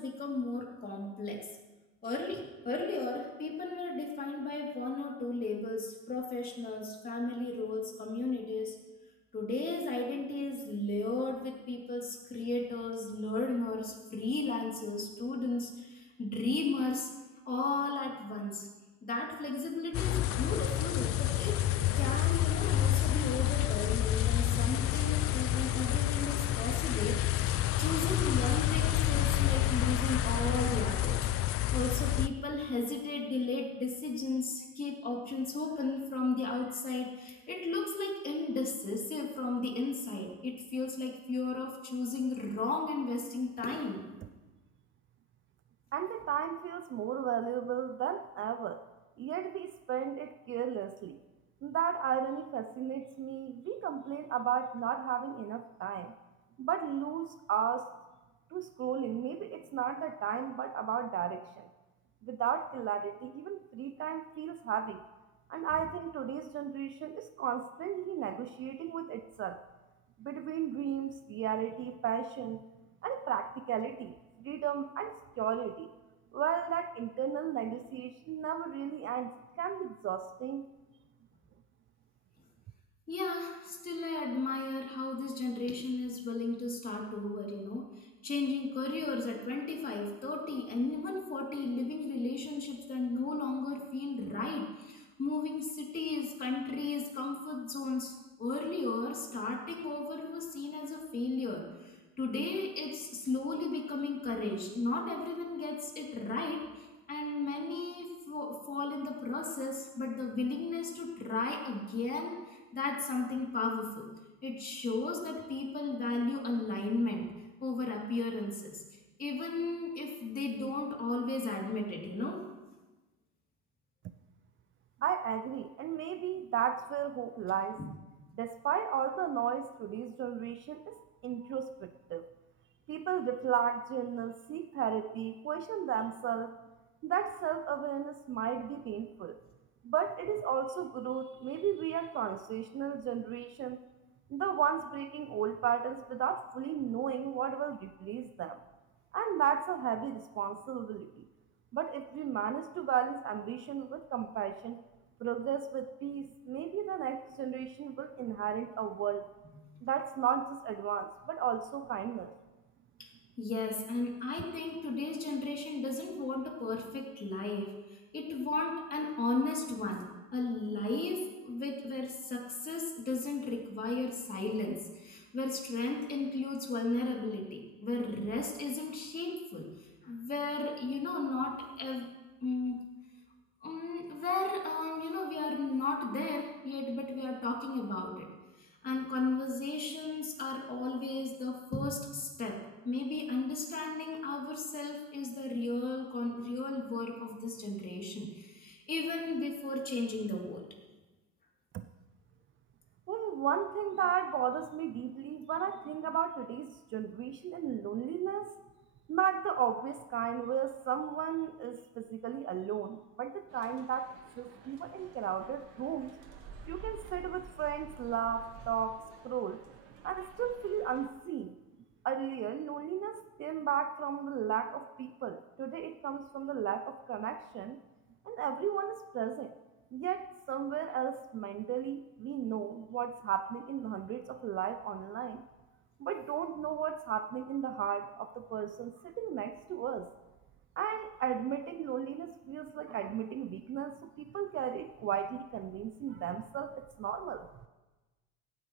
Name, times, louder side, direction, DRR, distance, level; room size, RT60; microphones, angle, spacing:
voice 1, 0.0-1.4 2.0-8.8 9.3-17.1 17.4-18.7 19.0-21.6 21.9-31.2 31.7-44.0 83.1-98.1 98.4-114.1 114.4-117.2 117.6-118.8 119.2-122.5 127.8-127.9 159.5-159.9 163.0-163.1 163.4-182.1 182.4-182.8 183.6-188.3 188.6-200.6, left 3 dB, 25° left, 0 dB, 3.2 m, -35 dB
sound 1, 19.9-32.3, left 13 dB, 45° left, 0.6 m, -29 dB
voice 2, 45.9-48.8 49.2-51.2 51.6-56.1 56.6-57.9 58.5-61.7 62.2-65.0 65.5-69.6 70.2-72.6 73.0-75.9 76.3-80.7 125.0-127.8 128.3-132.3 132.9-136.6 137.0-139.4 139.8-143.8 144.3-148.6 149.1-151.2 151.7-154.8 155.2-159.3 159.8-162.3 201.7-201.8 203.1-208.5 209.1-216.1 216.7-219.6 220.0-221.6 222.0-227.8 228.3-229.5 229.9-235.4 236.0-240.1 240.8-247.5, right 10 dB, 40° right, 11 dB, 0.5 m, -34 dB
sound 2, 213.5-221.1, right 6 dB, 70° right, 1.7 m, -51 dB
17.5 x 13.0 x 3.2 m, 1.1 s
supercardioid pair, 95°, 32 cm